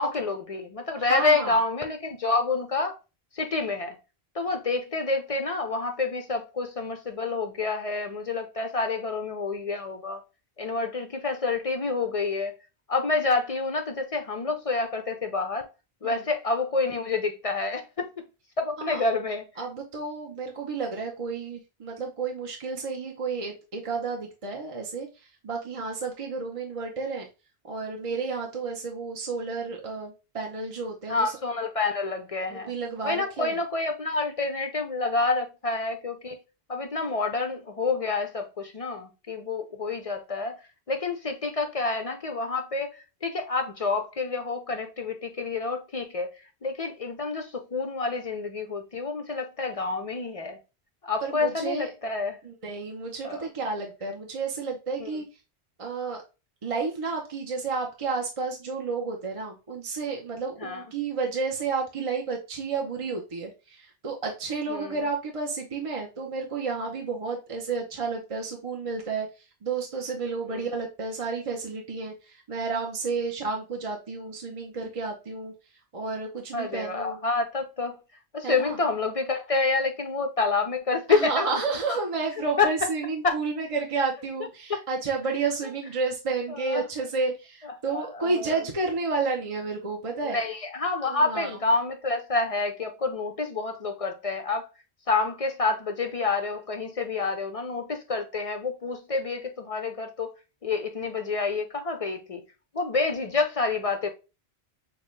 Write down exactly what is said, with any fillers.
के लोग भी मतलब रह रहे हाँ गांव में, लेकिन जॉब उनका सिटी में है। तो वो देखते देखते ना वहां पे भी सब कुछ सबमर्सिबल हो गया है, मुझे लगता है सारे घरों में हो ही गया होगा। इन्वर्टर की फैसिलिटी भी हो गई है। अब मैं जाती हूँ ना, तो जैसे हम लोग सोया करते थे बाहर, हम्म। वैसे अब कोई नहीं मुझे दिखता है। सब अपने हाँ, घर में। अब तो मेरे को भी लग रहा है कोई, मतलब कोई मुश्किल से ही कोई एक, एक आधा दिखता है ऐसे। बाकी हाँ, सबके घरों में इन्वर्टर है। और मेरे यहाँ तो वैसे वो सोलर पैनल जो होते हैं तो हाँ, सब सोलर पैनल लग गए वो हैं। भी लगवा वही ना, रखे कोई ना हैं। कोई अपना अल्टरनेटिव लगा रखा है, क्योंकि अब इतना मॉडर्न हो गया है सब कुछ ना, कि वो हो ही जाता है। लेकिन सिटी का क्या है ना, कि वहां पे ठीक है, आप जॉब के लिए हो, कनेक्टिविटी के लिए रहो, ठीक है। लेकिन एकदम जो सुकून वाली जिंदगी होती है, वो मुझे लगता है गांव में ही है। पर आपको ऐसा मुझे, नहीं लगता है? नहीं, मुझे पता है हाँ। क्या लगता है, मुझे ऐसे लगता है कि हम्म। लाइफ ना आपकी, जैसे आपके आसपास जो लोग होते हैं ना उनसे, मतलब हाँ। उनकी वजह से आपकी लाइफ अच्छी या बुरी होती है। तो अच्छे लोग अगर हम्म। आपके पास सिटी में है तो मेरे को यहाँ भी बहुत ऐसे अच्छा लगता है, सुकून मिलता है। दोस्तों से मिलो, बढ़िया हम्म। लगता है, सारी फैसिलिटी है। मैं आराम से शाम को जाती हूँ, स्विमिंग करके आती हूँ, और कुछ भी अरे वाह, पहनो, हाँ तब तो है ना। स्विमिंग तो हम लोग भी करते हैं यार, लेकिन वो तालाब में करते हैं। हाँ, मैं प्रॉपर स्विमिंग पूल में करके आती हूँ। अच्छा, बढ़िया स्विमिंग ड्रेस पहन के अच्छे से। तो कोई जज करने वाला नहीं है, मेरे को पता है। नहीं, हाँ वहां पे हाँ गांव में तो ऐसा है कि आपको नोटिस बहुत लोग करते हैं। आप शाम के सात बजे भी आ रहे हो, कहीं से भी आ रहे हो ना, नोटिस करते हैं, वो पूछते भी है कि तुम्हारे घर तो ये इतने बजे आई है, कहाँ गई थी। वो बेझिझक सारी बातें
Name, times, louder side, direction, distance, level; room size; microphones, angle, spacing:
voice 1, 0.0-3.0 3.3-4.0 4.3-10.2 10.6-12.5 12.9-15.7 16.0-18.1 18.6-19.4 31.1-32.7 33.0-36.4 36.7-40.5 40.9-42.9 43.2-46.3 46.6-50.6 51.0-52.4 53.2-53.4 55.0-55.2 60.6-60.8 64.7-64.9 70.5-70.6 76.5-78.0 78.3-81.4 82.6-82.7 83.2-83.3 86.5-86.8 87.9-88.5 90.2-94.7 95.1-100.3 100.6-102.4 102.7-104.1, left 3 dB, 45° left, 0.5 m, -28 dB
voice 2, 1.0-1.6 16.0-16.2 18.9-19.0 19.6-27.3 27.6-31.3 32.5-33.6 51.2-51.9 52.4-55.2 55.8-56.2 56.6-75.5 75.9-77.2 78.4-78.8 81.1-90.4 91.0-91.6, right 4 dB, 35° right, 0.7 m, -31 dB
6.3 x 2.2 x 3.1 m
omnidirectional pair, 1.1 m